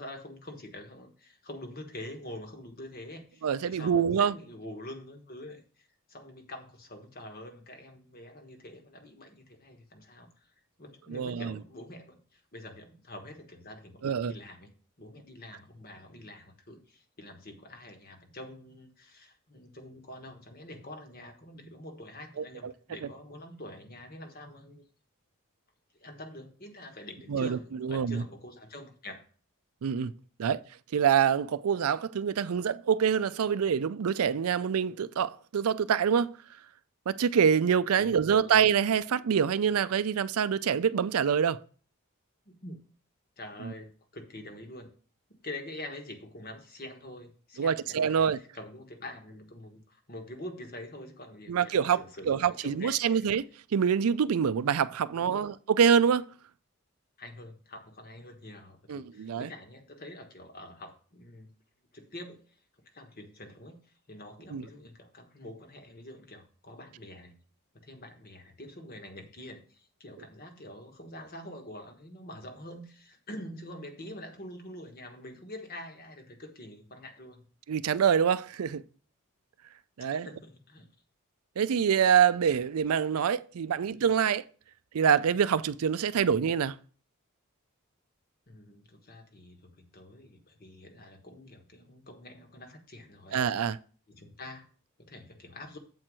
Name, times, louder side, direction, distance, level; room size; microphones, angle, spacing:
voice 1, 0.0-14.7 15.0-24.8 25.9-29.3 38.0-38.6 42.4-42.8 43.4-44.9 45.4-53.3 55.1-55.5 57.2-61.5 61.9-62.6 62.9-67.4 67.7-77.4 80.1-80.9 83.8-84.1 86.1-86.3 88.5-93.4 94.1-94.7 95.0-95.8, left 1 dB, 40° left, 1.4 m, -46 dB
voice 2, 3.4-4.3 11.1-11.6 14.0-14.3 22.4-22.7 27.3-28.2 29.8-30.1 30.4-30.6 30.9-36.3 37.1-41.6 43.6-43.7 47.6-48.4 51.5-52.0 52.3-53.4 53.7-56.3 58.9-59.5 64.5-64.6 77.7-78.8 80.0-80.3 81.6-84.4 84.9-86.8 93.3-93.8, right 7 dB, 85° right, 0.4 m, -26 dB
7.8 x 4.4 x 6.2 m
head